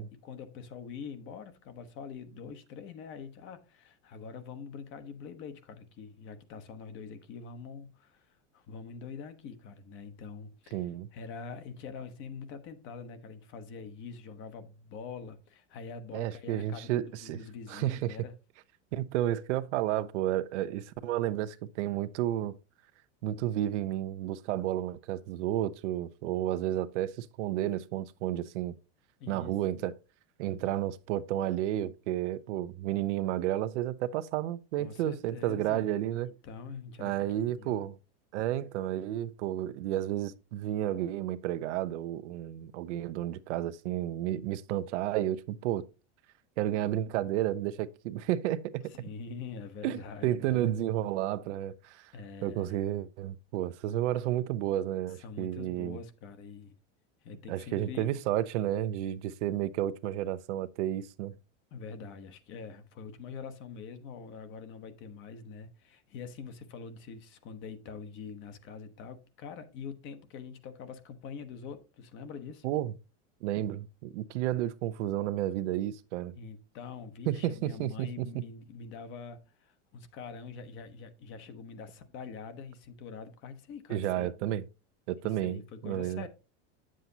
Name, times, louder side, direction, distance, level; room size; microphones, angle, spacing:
voice 1, 0.0-18.4 29.2-29.9 30.4-30.8 34.8-37.8 48.9-50.7 52.1-52.8 55.2-56.7 57.2-58.1 61.7-72.7 76.3-84.5 85.2-86.3, left 5 dB, 35° left, 1.0 m, -45 dB
voice 2, 10.7-11.1 16.1-17.4 17.7-18.1 18.9-22.5 23.2-28.7 29.3-29.9 30.4-36.3 37.0-38.0 38.3-45.9 46.6-48.8 49.8-52.1 52.4-56.0 57.5-61.3 72.6-72.9 73.4-76.4 77.3-78.3 83.9-84.6 85.1-86.3, right 13 dB, 85° right, 0.8 m, -31 dB
9.3 x 7.6 x 2.8 m
supercardioid pair, 170°, 34 cm